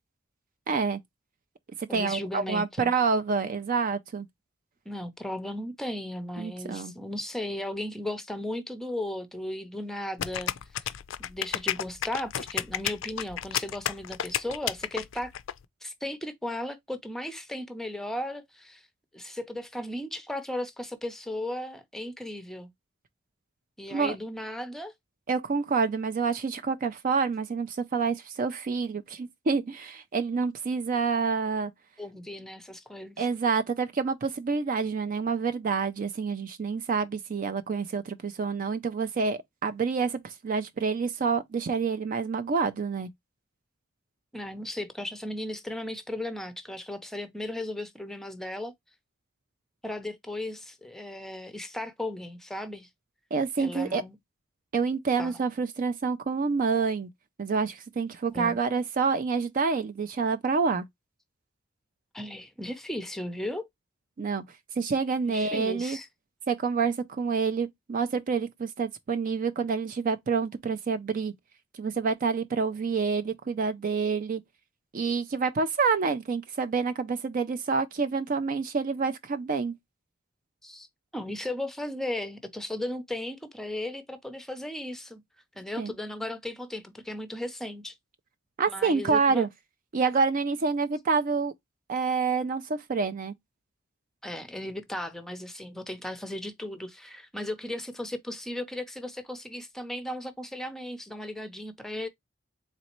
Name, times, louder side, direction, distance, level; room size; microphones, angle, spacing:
voice 1, 0.7-1.0 1.9-4.3 6.4-6.9 23.9-24.2 25.3-31.7 33.2-43.1 53.3-54.0 54.7-57.1 57.4-60.8 64.2-64.4 64.8-66.0 66.5-71.3 71.8-74.4 74.9-79.7 85.8-85.9 88.6-89.5 89.9-91.5 91.9-93.3, right 5 dB, 45° right, 0.4 m, -28 dB
voice 2, 1.9-2.9 4.9-10.5 11.2-15.3 15.8-18.8 19.1-22.7 23.8-24.9 32.0-33.3 44.3-48.7 49.8-52.9 53.6-54.2 55.2-55.4 58.3-58.6 62.1-63.7 65.3-66.1 80.6-80.9 81.1-85.2 85.6-87.9 88.7-89.5 94.2-102.1, left 1 dB, ahead, 0.6 m, -36 dB
sound 1, 10.2-15.5, left 10 dB, 70° left, 0.4 m, -31 dB
4.1 x 3.1 x 3.0 m
head